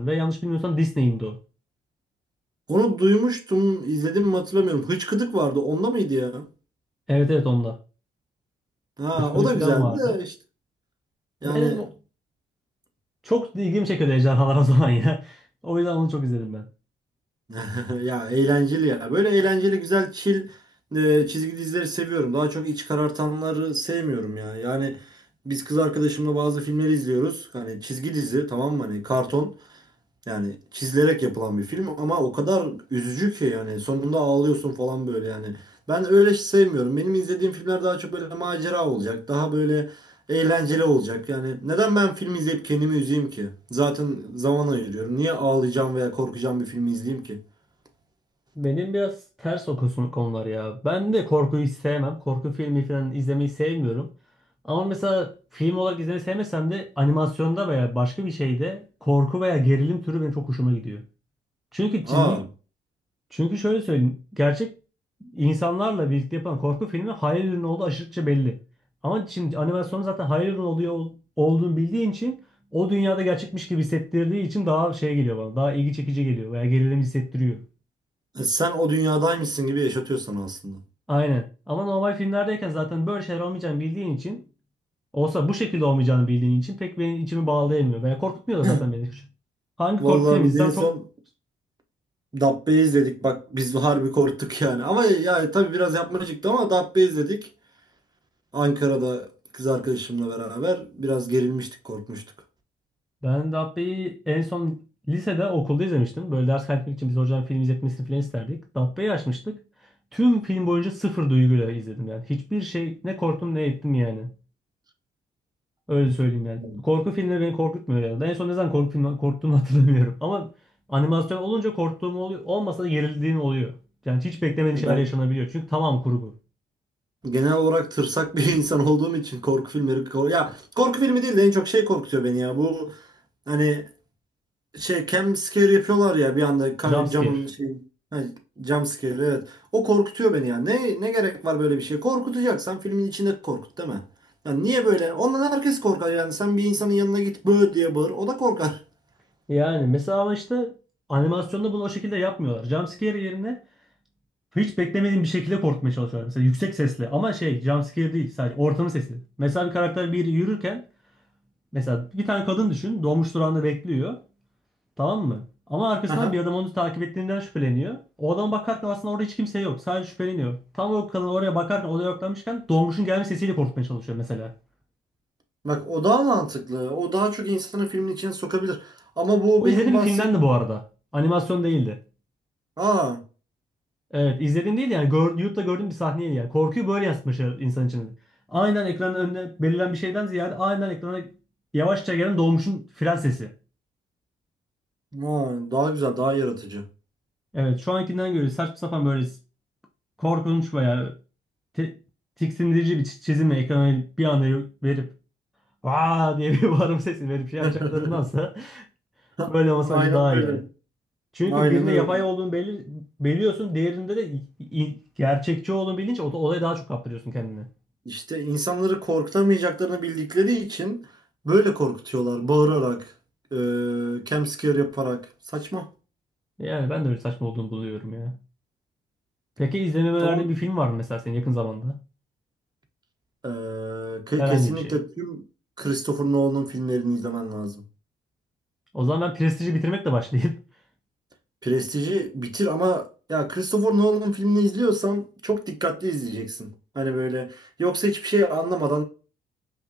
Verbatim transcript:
Ve yanlış bilmiyorsam Disney'indi o. Onu duymuştum, izledim mi hatırlamıyorum. Hıçkıdık vardı, onda mıydı ya? Evet evet onda. Ha, o da Hıçkırık falan güzeldi de vardı. işte. Benim Yani o- çok ilgimi çekiyordu ejderhalar o zaman ya. O yüzden onu çok izledim ben. ya eğlenceli ya. Böyle eğlenceli, güzel, chill e, çizgi dizileri seviyorum. Daha çok iç karartanları sevmiyorum ya. Yani biz kız arkadaşımla bazı filmleri izliyoruz. Hani çizgi dizi, tamam mı? Hani karton. Yani çizilerek yapılan bir film ama o kadar üzücü ki yani sonunda ağlıyorsun falan böyle yani. Ben öyle sevmiyorum. Benim izlediğim filmler daha çok böyle macera olacak. Daha böyle eğlenceli olacak. Yani neden ben film izleyip kendimi üzeyim ki? Zaten zaman ayırıyorum. Niye ağlayacağım veya korkacağım bir filmi izleyeyim ki? Benim biraz ters o kısım konular ya. Ben de korkuyu hiç sevmem. Korku filmi falan izlemeyi sevmiyorum. Ama mesela film olarak izlemeyi sevmesem de animasyonda veya başka bir şeyde korku veya gerilim türü benim çok hoşuma gidiyor. Çünkü Aa, çizgi çünkü şöyle söyleyeyim. Gerçek insanlarla birlikte yapılan korku filmi hayal ürünü olduğu aşırıkça belli. Ama şimdi animasyonun zaten hayal ürünü oluyor olduğunu bildiğin için o dünyada gerçekmiş gibi hissettirdiği için daha şey geliyor bana. Daha ilgi çekici geliyor veya gerilim hissettiriyor. sen o dünyadaymışsın gibi yaşatıyorsan aslında. Aynen. Ama normal filmlerdeyken zaten böyle şeyler olmayacağını bildiğin için olsa bu şekilde olmayacağını bildiğin için pek benim içimi bağlayamıyor. Veya korkutmuyor da zaten beni. Hangi korku Vallahi filmi biz en izlesem çok son Dabbe izledik. Bak biz harbi korktuk yani. Ama yani tabii biraz yapmacıktı ama Dabbe izledik. Ankara'da kız arkadaşımla beraber biraz gerilmiştik, korkmuştuk. ben Dabbe'yi en son lisede okulda izlemiştim. Böyle ders kaydetmek için biz hocanın film izletmesini falan isterdik. Dabbe'yi açmıştık. Tüm film boyunca sıfır duyguyla izledim yani. Hiçbir şey ne korktum ne ettim yani. Öyle söyleyeyim yani. Korku filmleri beni korkutmuyor yani. En son ne zaman korku filmi korktuğumu hatırlamıyorum. Ama animasyon olunca korktuğum oluyor. Olmasa da gerildiğim oluyor. Yani hiç beklemediğin şeyler Ben yaşanabiliyor. Çünkü tamam kurgu. genel olarak tırsak bir insan olduğum için korku filmleri kor ya korku filmi değil de en çok şey korkutuyor beni ya. Bu hani şey cam scare yapıyorlar ya bir anda kar- camın Jumpscare. şey ha, jump scare, evet. O korkutuyor beni ya. Ne ne gerek var böyle bir şey? Korkutacaksan filmin içinde korkut, değil mi? Yani niye böyle? Ondan herkes korkar yani. Sen bir insanın yanına git böğ diye bağır. O da korkar. Yani mesela ama işte animasyonda bunu o şekilde yapmıyorlar. Jumpscare yerine hiç beklemediğim bir şekilde korkutmaya çalışıyorlar. Mesela yüksek sesle ama şey jumpscare değil sadece ortamın sesi. Mesela bir karakter bir yürürken mesela bir tane kadın düşün dolmuş durağında bekliyor. Tamam mı? Ama arkasından bir Aha. adam onu takip ettiğinden şüpheleniyor. O adam bakarken aslında orada hiç kimse yok. Sadece şüpheleniyor. Tam o kadın oraya bakarken odaya yoklanmışken dolmuşun gelme sesiyle korkutmaya çalışıyor mesela. Bak o daha mantıklı. O daha çok insanı filmin içine sokabilir. Ama bu O benim izlediğim bir filmdendi bu bahsettiğim... arada. Animasyon değildi. Aa, Evet izlediğim değil yani. Gör, YouTube'da gördüğüm bir sahneydi yani. Korkuyu böyle yansıtmışlar insan içine. Aynen ekranın önüne belirlen bir şeyden ziyade aynen ekrana yavaşça gelen dolmuşun fren sesi. aa, daha güzel, daha yaratıcı. Evet şu ankinden göre saçma sapan böyle korkunç veya te- tiksindirici bir çi- çizimle ekrana bir anda verip vaa diye bir bağırma sesi verip şey yapacaklarındansa böyle olması bence Aynen daha iyi yani. öyle. Çünkü Aynen birinde yapay öyle. olduğunu belli, biliyorsun, diğerinde de i- i- gerçekçi olduğunu bilince o olaya daha çok kaptırıyorsun kendini. İşte insanları korkutamayacaklarını bildikleri için böyle korkutuyorlar. Bağırarak, e, cam scare yaparak. Saçma. Yani ben de öyle saçma olduğunu buluyorum ya. Peki izlememe önerdiğin Tamam. bir film var mı mesela senin yakın zamanda? E, ke- Herhangi bir şey. kesinlikle tüm Christopher Nolan'ın filmlerini izlemen lazım. O zaman ben Prestige'i bitirmekle başlayayım. Prestiji bitir ama ya Christopher Nolan'ın filmini izliyorsan çok dikkatli izleyeceksin. Hani böyle yoksa hiçbir şey anlamadan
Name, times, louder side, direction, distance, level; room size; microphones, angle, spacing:
voice 1, 0.0-1.4 7.1-7.8 9.2-10.2 11.4-11.9 13.2-16.7 48.6-54.1 54.6-61.0 61.7-62.4 63.3-64.7 65.3-68.6 69.0-72.4 72.7-77.6 81.1-84.4 85.1-89.2 89.8-90.9 103.2-104.8 105.1-109.6 110.1-114.3 115.9-120.5 120.9-123.8 124.1-126.3 136.9-137.4 149.5-150.7 151.1-153.6 154.5-160.8 161.7-164.2 165.0-165.4 165.7-174.5 179.6-180.8 181.1-182.0 184.1-188.1 188.5-191.3 191.7-193.5 197.5-199.4 200.2-201.2 201.7-202.0 202.4-205.1 205.8-208.8 209.5-210.6 211.3-217.7 226.6-228.4 229.6-232.0 234.4-235.0 238.9-240.6, left 1 dB, ahead, 0.5 m, -24 dB
voice 2, 2.7-6.5 9.0-10.3 11.4-11.8 17.5-20.6 20.9-25.2 25.4-29.5 30.3-47.4 62.0-62.4 78.3-80.8 88.6-88.8 90.0-91.0 92.3-97.5 98.5-99.3 99.5-102.2 116.6-116.8 124.7-125.0 127.2-133.1 133.5-133.8 134.7-137.8 138.1-144.0 144.4-148.8 166.1-166.3 175.6-180.1 182.8-183.2 195.1-196.8 207.6-208.2 209.4-209.5 209.8-210.6 211.5-212.2 218.1-221.0 221.4-223.0 223.5-225.2 225.5-225.8 230.2-230.5 233.4-235.4 235.8-237.8 241.6-243.0 243.3-246.7 246.9-249.0, right 1 dB, 20° right, 1.1 m, -23 dB
5.3 x 2.8 x 2.7 m
cardioid pair, 90°, 20 cm